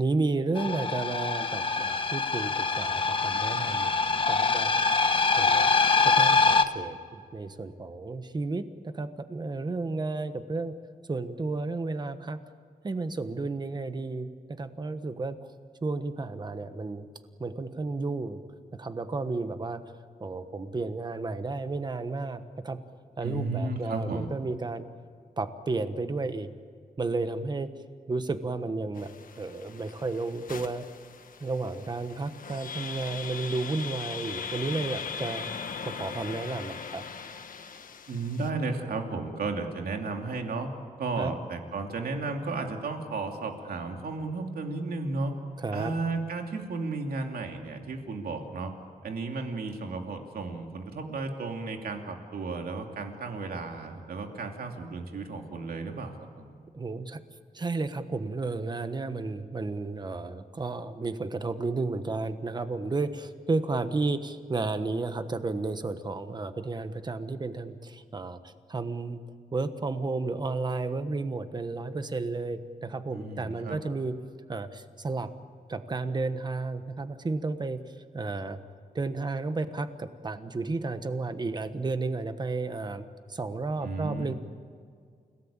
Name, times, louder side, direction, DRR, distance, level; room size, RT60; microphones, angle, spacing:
voice 1, 0.0-3.9 4.3-4.7 5.4-5.7 6.0-10.7 11.1-12.4 12.8-15.4 15.8-17.1 17.4-18.4 18.8-19.8 20.2-22.8 23.2-24.8 25.4-26.5 27.0-27.7 28.1-30.8 31.4-35.5 35.8-37.0 41.2-41.3 45.6-45.9 56.7-57.2 57.5-69.2 69.5-74.1 74.5-75.3 75.7-77.8 78.1-78.6 78.9-84.3, right 3 dB, 30° right, 10 dB, 1.3 m, -32 dB
sound 1, 0.6-6.6, left 4 dB, 35° left, 1.1 m, -24 dB
voice 2, 23.2-24.3 38.1-40.7 41.0-45.3 45.7-48.7 49.0-56.5 73.1-73.8 83.8-84.3, right 3 dB, 85° right, 3 dB, 2.7 m, -34 dB
sound 2, 29.0-38.5, left 6 dB, 65° left, 1.4 m, -40 dB
29.0 x 17.5 x 8.8 m, 2.1 s
wide cardioid pair, 155°, 15 cm